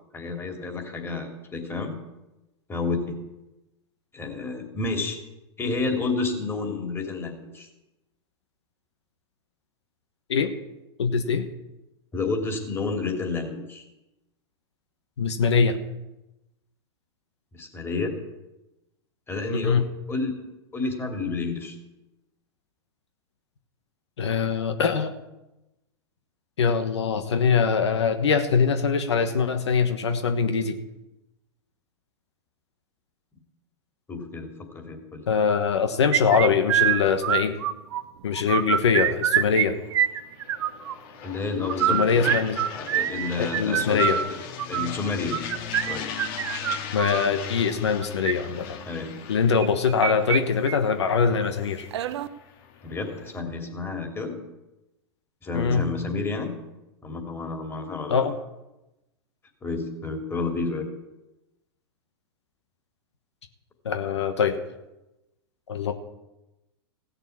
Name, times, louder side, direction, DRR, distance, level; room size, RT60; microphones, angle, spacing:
voice 1, 0.1-2.0 2.7-3.1 4.1-5.2 5.6-7.7 12.1-13.8 17.5-18.1 19.3-19.8 20.1-20.4 20.7-21.8 34.1-35.2 41.2-42.4 42.7-44.4 44.7-45.4 45.9-46.1 48.8-49.1 52.8-54.4 55.4-56.5 57.0-58.3 59.6-60.9, left 3 dB, 15° left, 3 dB, 2.7 m, -30 dB
voice 2, 11.0-11.5 15.2-15.8 19.5-19.9 24.2-25.1 26.6-30.8 35.3-37.6 38.2-39.8 41.9-42.6 43.4-44.2 46.9-48.8 49.3-51.9 55.5-55.9 58.1-58.3 63.8-64.6 65.7-65.9, left 6 dB, 90° left, 8 dB, 1.2 m, -23 dB
sound 1, 36.1-38.0 38.3-39.7 39.9-40.9 41.6-47.3 48.0-48.3 49.6-50.4 50.7-50.8 51.2-51.3 51.9-52.3, right 11 dB, 75° right, 0.8 m, -25 dB
sound 2, 38.6-53.4, left 8 dB, 55° left, 1.7 m, -39 dB
15.5 x 6.9 x 8.6 m, 0.97 s
hypercardioid pair, 115°, 14 cm